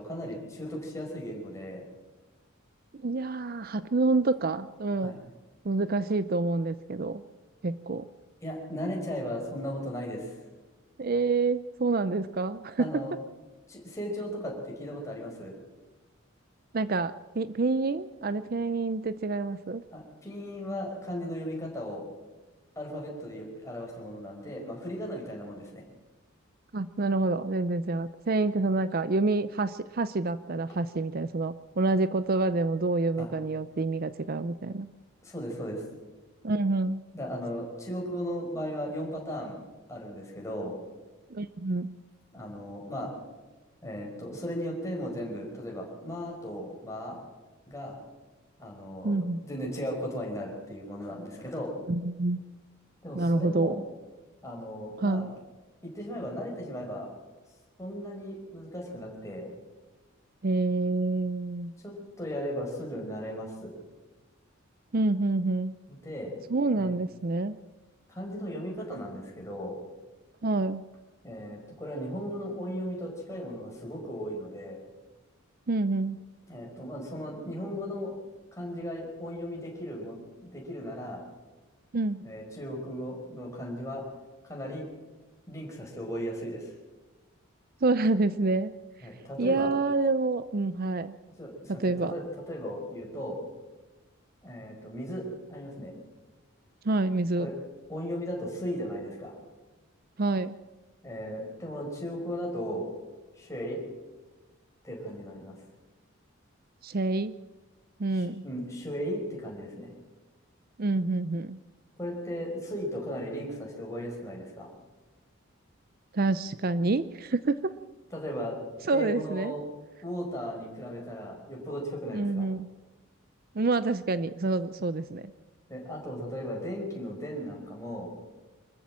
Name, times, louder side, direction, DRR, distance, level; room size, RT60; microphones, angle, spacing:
voice 1, 0.0-1.8 5.0-5.2 8.4-10.3 12.8-13.1 13.7-15.6 19.9-22.0 22.7-25.8 33.2-33.3 35.2-35.8 37.1-39.6 39.9-40.7 42.3-43.1 43.8-47.2 47.7-48.0 48.6-51.7 53.0-53.8 54.4-55.3 55.8-57.1 57.8-59.5 61.8-63.7 65.9-66.3 66.7-66.9 68.1-69.8 71.2-74.8 76.5-78.1 78.5-81.2 82.2-84.0 84.4-84.9 85.5-86.7 89.0-89.7 91.4-93.4 94.4-95.2 95.5-95.9 97.4-97.6 97.9-99.3 101.0-102.9 103.4-103.8 104.8-105.5 108.1-109.9 112.0-114.7 118.1-118.6 118.9-119.6 120.0-122.5 125.7-128.1, equal, 15° left, -2 dB, 4.9 m, -36 dB
voice 2, 3.0-5.1 5.6-7.2 7.6-8.1 11.0-13.0 16.7-19.8 26.7-34.9 36.4-37.0 41.3-41.9 49.0-49.4 51.9-52.4 53.1-53.8 55.0-55.3 60.4-61.7 64.9-65.8 66.5-67.6 70.4-70.8 75.7-76.2 81.9-82.2 87.8-88.7 89.4-91.2 91.7-92.1 96.8-97.5 100.2-100.6 106.8-107.3 108.0-108.4 110.8-111.6 116.1-117.6 118.9-119.5 122.1-122.7 123.5-125.3, right 3 dB, 45° right, 14 dB, 0.5 m, -27 dB
24.5 x 14.5 x 7.5 m, 1.2 s
head